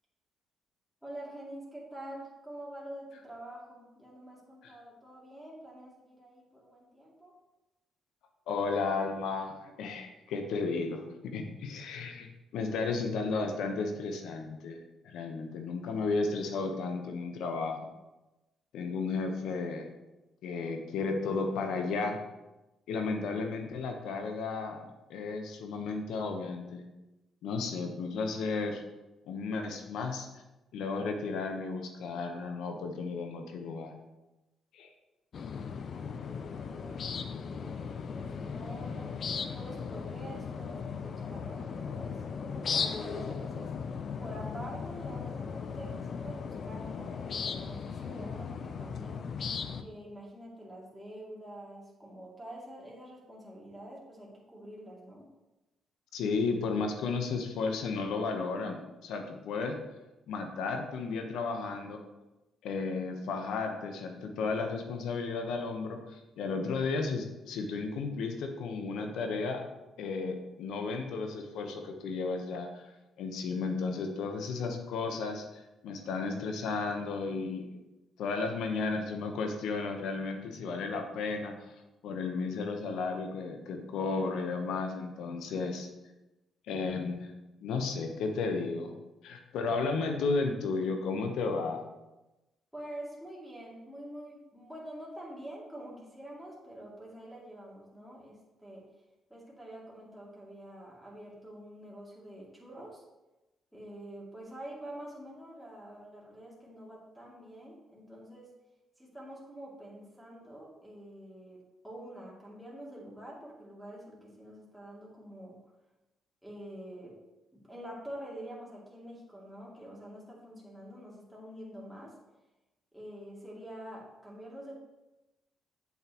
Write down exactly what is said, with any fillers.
Hola Argenis, ¿qué tal? ¿Cómo va lo de tu trabajo? Ya no me has contado. ¿Todo bien? ¿Planeas seguir ahí por un buen tiempo? Hola, Alma. ¿Qué te digo? Me está resultando bastante estresante, realmente. Nunca me había estresado tanto en un trabajo. Tengo un jefe que quiere todo para allá y lamentablemente la carga es sumamente agobiante. No sé, pienso hacer un mes más y luego retirarme y buscar una nueva oportunidad en otro lugar. No, no, no los protesto, echa la culpa, sí. Muchas veces por aparte de uno tiene que siempre buscar eh, beneficio de uno porque también eh, imagínate las deudas, como todas esas, esas responsabilidades, pues hay que cubrirlas, ¿no? Sí, por más que uno se esfuerce, no lo valoran. O sea, tú puedes matarte un día trabajando, eh, fajarte, echarte toda la responsabilidad al hombro y al otro día, si, si tú incumpliste con una tarea, eh, no ven todo ese esfuerzo que tú llevas ya encima. Entonces, todas esas cosas me están estresando y todas las mañanas yo me cuestiono realmente si vale la pena por el mísero salario que, que cobro y demás. Entonces... Em, no sé, ¿qué te digo? Pero háblame tú del tuyo, ¿cómo te va? Pues muy bien, muy, muy, bueno, no tan bien como quisiéramos, pero pues ahí la llevamos, ¿no? Este, ves que te había comentado que había abierto un negocio de churros. Eh, pues ahí va más o menos, la, la realidad es que no va tan bien, entonces sí estamos como pensando, eh, o una, cambiarnos de lugar, porque el lugar es el que sí nos está dando como eh, en la torre, diríamos aquí en México, ¿no? Que, o sea, no está funcionando, nos está hundiendo más. Eh, sería cambiarnos de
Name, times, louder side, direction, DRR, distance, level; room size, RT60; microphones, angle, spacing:
voice 1, 1.0-7.3 35.6-39.1 39.5-49.3 49.8-55.3 92.7-98.9 99.3-103.0 103.7-108.6 109.0-115.6 116.4-117.2 117.5-122.2 122.9-124.7, right 1 dB, ahead, -5 dB, 2.6 m, -47 dB
voice 2, 8.5-14.8 15.0-17.9 18.7-19.9 20.4-22.2 22.9-24.8 25.1-26.8 27.4-28.8 29.3-30.3 30.7-33.9 34.7-34.9 56.1-59.8 60.3-62.0 62.6-69.6 70.0-72.9 73.2-77.7 78.2-81.6 82.0-85.9 86.7-87.3 87.6-89.0 89.2-91.8, left 4 dB, 85° left, 5 dB, 1.0 m, -33 dB
sound 1, 35.3-49.8, left 6 dB, 55° left, 0.5 m, -37 dB
8.2 x 7.1 x 3.0 m, 1.0 s
cardioid pair, 90°, 0 cm